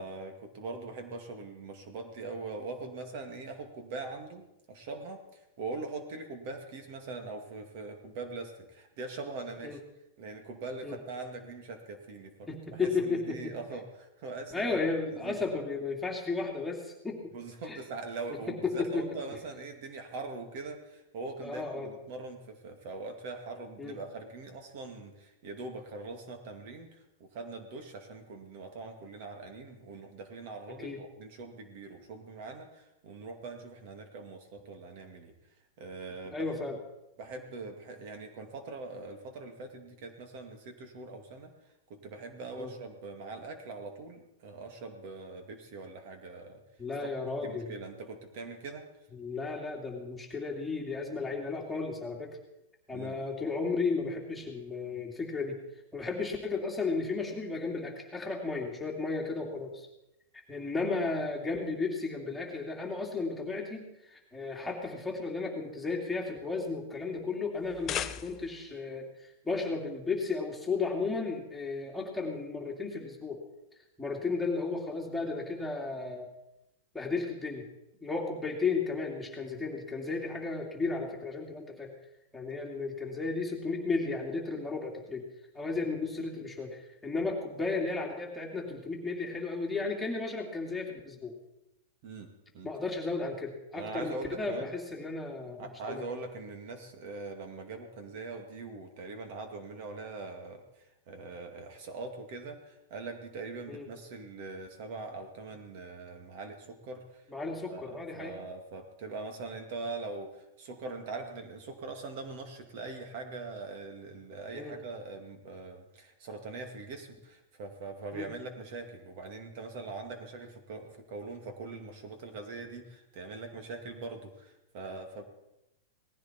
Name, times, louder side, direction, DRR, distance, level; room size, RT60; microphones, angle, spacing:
voice 1, 0.0-9.8 10.2-14.8 15.1-15.4 17.3-35.3 35.8-36.6 37.2-41.5 41.9-46.6 47.0-47.1 47.4-48.9 52.9-53.2 82.5-82.6 92.0-92.7 93.7-94.7 95.6-100.6 101.1-107.2 107.7-125.2, right 3 dB, 50° right, 6 dB, 2.3 m, -42 dB
voice 2, 12.5-13.6 14.5-17.3 17.7-17.8 18.5-19.1 21.4-21.9 23.8-24.0 30.8-31.0 36.3-36.8 42.6-42.7 46.8-47.8 49.1-52.4 52.9-55.6 55.9-59.9 60.3-63.8 64.1-69.1 69.4-73.4 74.0-76.3 76.9-77.6 78.0-81.9 82.3-85.3 85.5-91.4 92.6-96.0 103.7-103.9 107.3-108.3 114.5-114.8 118.1-118.3, left 4 dB, 5° left, -1 dB, 2.6 m, -34 dB
sound 1, 67.6-68.7, left 10 dB, 25° left, 0.7 m, -37 dB
18.5 x 15.0 x 4.5 m, 0.90 s
supercardioid pair, 150°, 0 cm